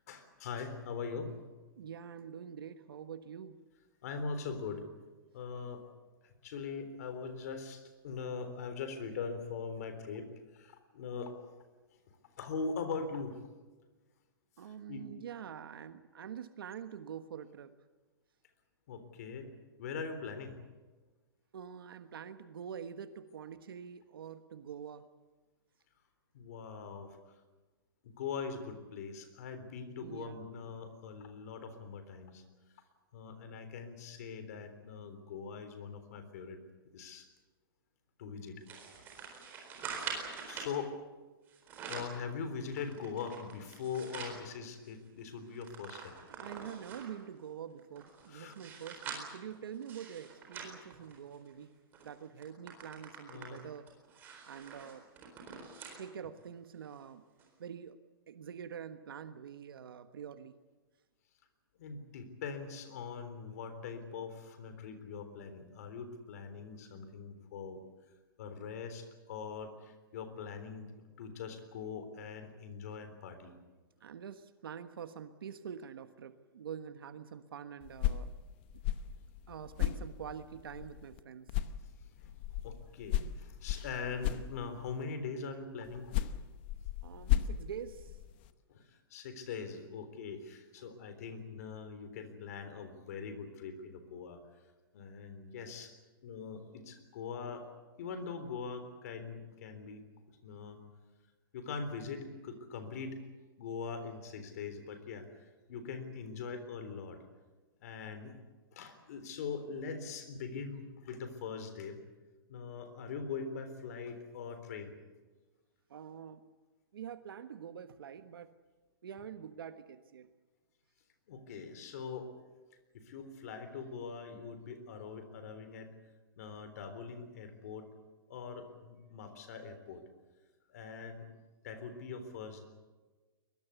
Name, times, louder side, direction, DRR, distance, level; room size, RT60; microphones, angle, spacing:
voice 1, 0.1-1.3 4.0-4.8 5.3-5.8 6.2-10.3 10.5-11.3 12.4-13.4 14.9-15.0 18.9-19.5 19.8-20.6 26.3-27.2 28.0-32.4 33.1-36.6 36.9-37.3 38.2-38.6 40.5-40.9 41.9-46.1 48.3-48.6 53.3-53.6 61.8-67.8 68.4-70.9 71.2-73.5 82.2-82.3 82.6-86.1 88.7-88.8 89.1-94.4 94.9-95.9 96.2-97.6 98.0-100.0 100.4-100.8 101.5-103.2 103.6-105.3 105.7-107.2 107.8-108.3 108.7-112.0 112.5-114.9 121.3-122.3 122.9-125.9 126.4-127.9 128.3-130.0 130.7-131.3 131.6-132.7, left 5 dB, 40° left, 9 dB, 3.7 m, -42 dB
voice 2, 1.8-3.6 14.6-17.7 21.5-25.0 30.0-30.5 46.3-51.7 52.0-53.9 54.5-55.0 56.0-57.2 57.6-58.0 58.3-60.6 74.0-78.3 79.5-81.5 87.0-88.2 115.9-116.4 116.9-118.5 119.0-120.3, right 8 dB, 75° right, 10 dB, 1.4 m, -46 dB
sound 1, 38.7-40.7 41.5-42.2 42.7-44.4 44.8-44.9 45.2-47.2 47.8-51.5 51.9-52.1 52.4-56.0 56.4-56.5 57.4-57.5, right 6 dB, 15° right, 4.1 m, -45 dB
sound 2, 77.8-81.2 81.5-85.0 85.9-88.5, left 12 dB, 25° left, 0.9 m, -36 dB
22.5 x 21.5 x 8.3 m, 1.3 s
hypercardioid pair, 180°, 12 cm